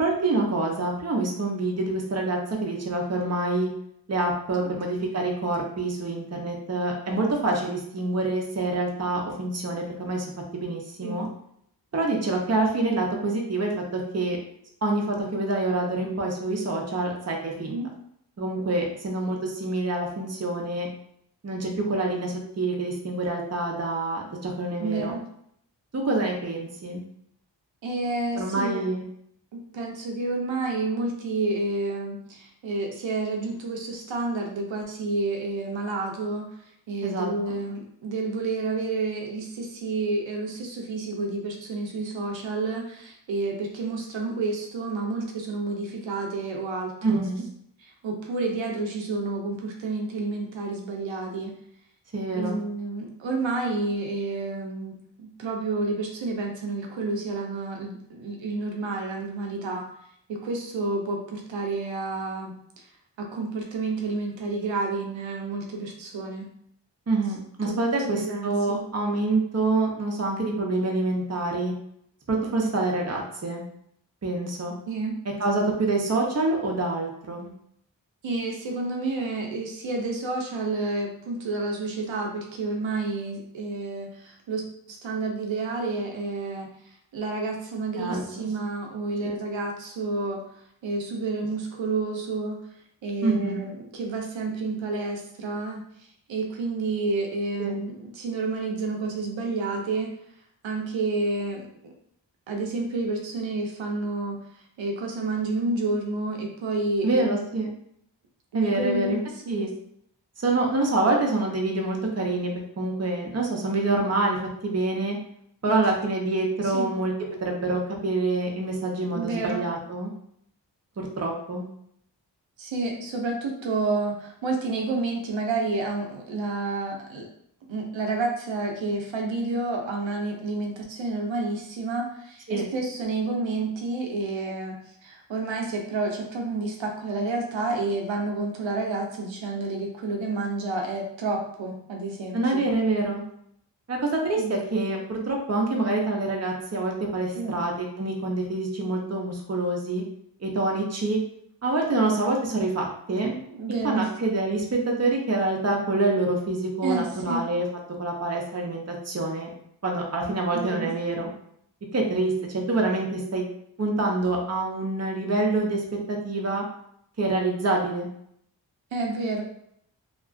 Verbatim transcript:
Però dimmi una cosa, prima ho visto un video di questa ragazza che diceva che ormai le app per modificare i corpi su internet è molto facile distinguere se è realtà o finzione, perché ormai son fatti Sì. benissimo, però diceva che alla fine il lato positivo è il fatto che s ogni foto che vedrai ora d'ora in poi sui social sai che è finta. Mh. Comunque essendo molto simile alla finzione, non c'è più quella linea sottile che distingue realtà da da ciò che non è vero. Vero. Tu cosa ne pensi? Ehm, sì, Ormai penso che ormai in molti, ehm, ehm, si è raggiunto questo standard quasi, ehm, malato, ehm, esatto. del del voler avere gli stessi ehm, lo stesso fisico di persone sui social, ehm, perché mostrano questo, ma molte sono modificate o altro. Mh-mh. Oppure dietro ci sono comportamenti alimentari sbagliati. Sì, è vero. Mhmm, ormai, ehm, proprio le persone pensano che quello sia la no l il il normale, la normalità e questo può portare a a comportamenti alimentari gravi in molte persone. Mh-mh. Ma Tu secondo te cosa ne pensi? questo aumento, non so, anche di problemi alimentari, soprattutto forse tra le ragazze, penso, Sì. è causato più dai social o da altro? E secondo me, ehm, sia dai social e appunto dalla società, perché ormai, ehm, lo standard ideale è la ragazza È alto, s magrissima o il sì. ragazzo, ehm, super muscoloso, Mh-mh. ehm, che va sempre in palestra e quindi, Sì. ehm, si normalizzano cose sbagliate. Anche, mhmm, ad esempio le persone che fanno, ehm, cosa mangi in un giorno e poi, Vero, ehm sì. È di vero, è vero. quello Infatti s sono non lo so, a volte sono dei video molto carini perché comunque, non so, son video normali, fatti bene, però alla fine dietro Sì. molti potrebbero capire il messaggio in modo Vero. sbagliato, purtroppo. Sì, soprattutto molti nei commenti magari han la l mhmm, la ragazza che fa il video ha un'ali limentazione normalissima e Sì. spesso nei commenti, ehm, ormai si è pro c'è proprio un distacco dalla realtà e vanno contro la ragazza dicendole che quello che mangia è troppo, ad Non è esempio. vero, è vero. La cosa triste è Mh. che purtroppo anche magari tra le ragazze a volte Sì. palestrate, quindi con dei fisici molto muscolosi e tonici, a volte non lo so, a volte son rifatte e fanno Vero. a credere agli spettatori che in realtà quello è il loro fisico Eh sì. naturale fatto con la palestra e l'alimentazione, quando alla fine a volte non è Vero. vero. Il che è triste, cioè tu veramente stai puntando a un livello di aspettativa che è irrealizzabile. È vero.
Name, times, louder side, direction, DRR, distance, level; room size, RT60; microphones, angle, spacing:
voice 1, 0.0-3.7 4.1-10.3 10.5-11.3 11.9-14.4 14.8-17.8 18.4-20.9 21.4-25.1 25.9-27.0 28.3-29.0 37.0-37.3 47.0-47.5 52.1-52.6 67.1-71.7 72.3-73.6 74.2-74.7 75.4-77.5 88.0-88.4 89.2-89.3 93.2-93.6 97.6-97.8 107.0-107.7 108.5-109.2 109.5-109.7 110.4-114.4 114.6-115.2 115.6-117.1 117.4-120.1 121.0-121.6 132.5-132.6 142.3-143.2 143.9-150.0 150.4-151.2 151.6-153.3 153.8-157.7 158.0-159.5 159.8-161.3 161.9-163.4 163.8-165.8 166.1-166.6 167.2-168.1, right 2 dB, 35° right, 0 dB, 0.7 m, -26 dB
voice 2, 24.8-25.2 27.8-28.8 29.5-36.5 36.9-47.2 47.8-51.5 52.3-59.9 60.3-62.5 63.2-66.5 67.6-68.8 74.9-75.2 78.2-84.6 84.9-86.7 87.1-90.4 90.8-92.6 93.0-95.8 96.3-100.1 100.6-101.7 102.5-104.4 104.8-107.4 108.5-109.2 109.5-109.7 115.7-115.8 116.6-116.9 119.1-119.6 122.6-127.3 127.7-134.8 135.0-142.6 144.4-144.5 147.4-147.6 153.5-154.0 156.8-157.4 160.5-160.9 168.9-169.4, right 3 dB, 85° right, 1 dB, 0.6 m, -30 dB
2.9 x 2.3 x 2.4 m, 0.71 s
cardioid pair, 45°, 44 cm